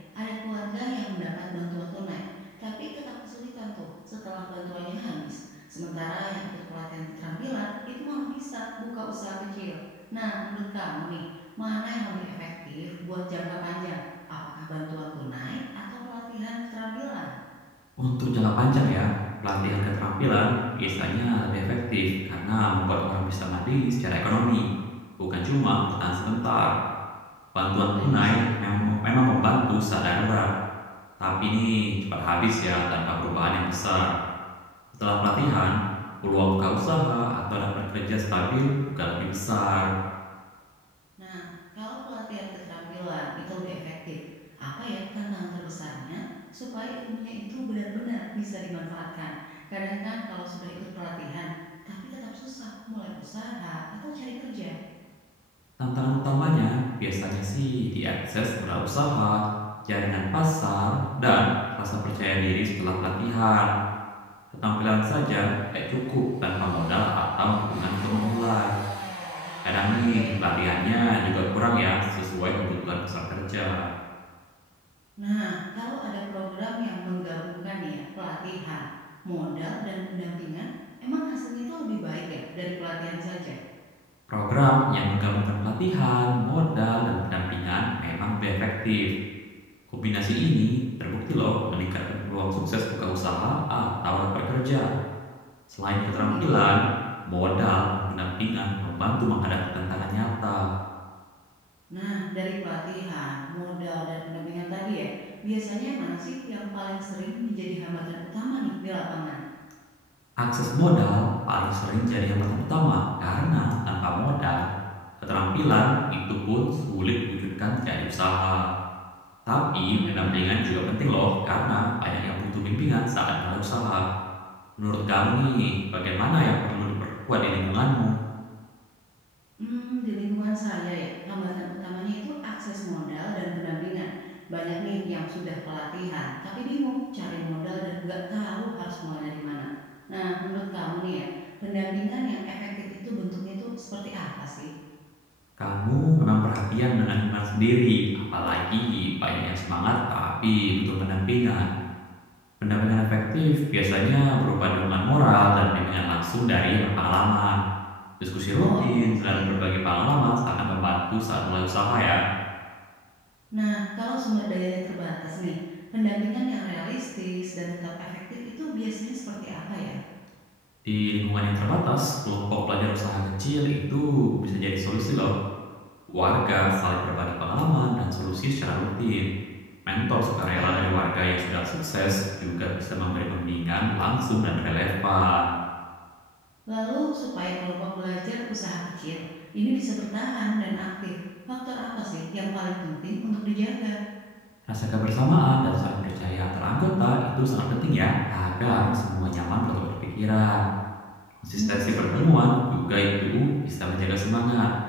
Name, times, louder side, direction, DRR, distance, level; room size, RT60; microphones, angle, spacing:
voice 1, 0.1-3.9 4.2-6.4 6.7-7.7 8.0-9.8 10.1-11.2 11.6-14.0 14.3-17.4 27.9-28.6 35.3-35.7 41.2-44.2 44.5-46.2 46.5-51.5 51.9-54.8 69.9-70.4 75.2-78.9 79.2-80.7 81.0-83.6 96.1-96.8 101.9-109.4 119.7-120.4 129.6-139.7 140.1-144.7 158.6-159.5 163.5-170.0 180.3-180.8 186.7-191.2 191.5-194.0 201.5-202.4, right 1 dB, 30° right, -8 dB, 0.4 m, -32 dB
voice 2, 18.0-19.1 19.4-24.7 25.2-26.8 27.5-30.5 31.2-34.2 35.0-35.8 36.2-40.0 55.8-59.4 59.9-63.8 64.6-65.8 66.1-68.8 69.6-73.9 84.3-89.1 89.9-94.9 95.8-96.9 97.3-100.7 110.4-114.7 115.3-118.7 119.5-124.1 124.8-128.2 145.6-151.7 152.6-157.7 158.2-162.3 170.8-175.4 176.1-179.3 179.9-185.6 194.7-199.8 200.2-200.7 201.4-204.7, left 1 dB, 60° left, -3 dB, 0.5 m, -24 dB
Motorcycle, 65.8-71.9, equal, 55° right, 0.8 m, -40 dB
2.6 x 2.5 x 3.1 m, 1.5 s
head